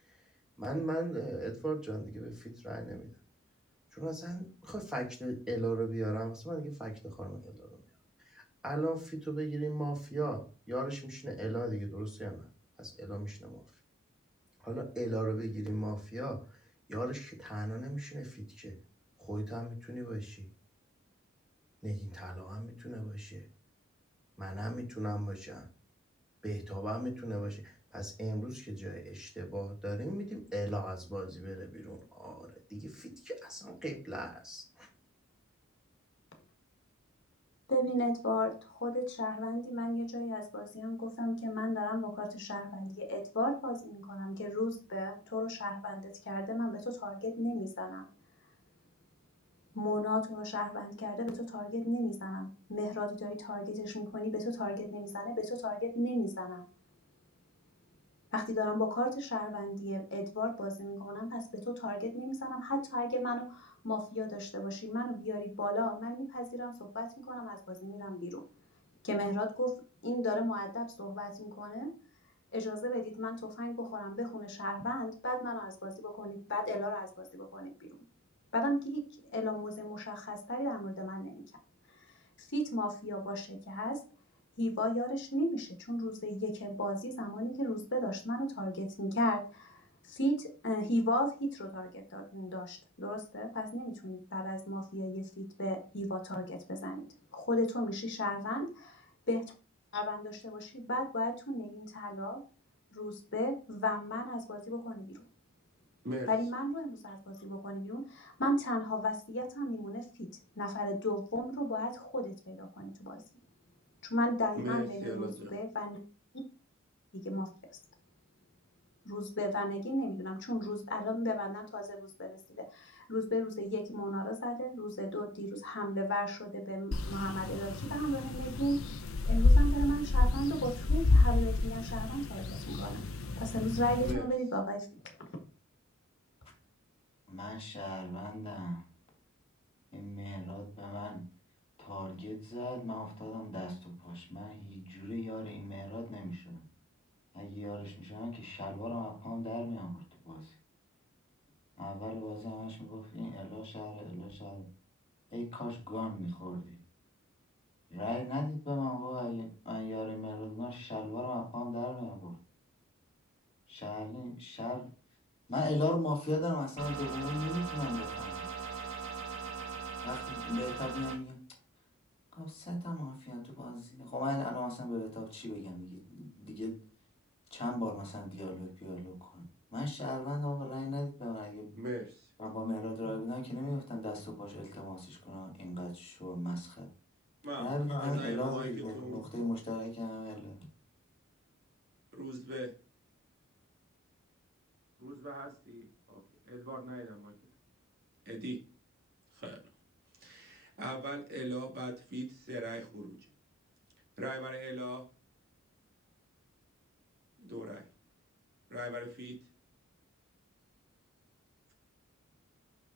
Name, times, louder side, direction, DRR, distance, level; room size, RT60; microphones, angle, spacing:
voice 1, 0.6-3.1 3.9-7.7 8.3-10.4 10.7-12.4 12.8-13.6 14.6-16.4 16.9-18.7 19.2-20.5 21.8-23.4 24.4-25.6 26.4-34.9, right 1 dB, 5° right, -1 dB, 1.8 m, -38 dB
voice 2, 37.7-48.1 49.7-56.7 58.3-68.4 69.0-71.9 72.5-77.9 78.5-81.4 82.4-84.0 84.6-89.8 90.1-97.1 97.3-99.4 99.9-102.4 102.9-105.2 106.3-110.3 110.5-113.2 114.1-116.0 117.1-117.5 119.0-128.8 129.2-133.0 133.4-134.9, left 1 dB, 60° left, 4 dB, 1.5 m, -35 dB
voice 3, 114.5-115.6 133.9-134.3 181.7-182.3 187.4-189.2 192.1-192.7 195.0-197.3 198.2-198.6 199.3-199.6 200.2-203.2 204.2-205.0 207.4-207.9 208.7-209.4, right 1 dB, 50° right, 2 dB, 1.8 m, -40 dB
sound 1, 126.9-134.1, left 2 dB, 80° left, 0.7 m, -29 dB
voice 4, 137.3-138.9 139.9-141.2 141.8-146.6 147.3-150.5 151.8-154.6 155.3-156.8 157.9-162.4 163.7-164.9 165.5-168.4 170.0-171.4 172.4-176.7 177.5-179.4 179.7-181.7 182.4-186.9 187.6-190.7, left 1 dB, 30° left, 1 dB, 2.5 m, -38 dB
sound 2, 166.8-171.2, right 5 dB, 70° right, 2.3 m, -40 dB
6.0 x 5.7 x 3.7 m, 0.35 s
head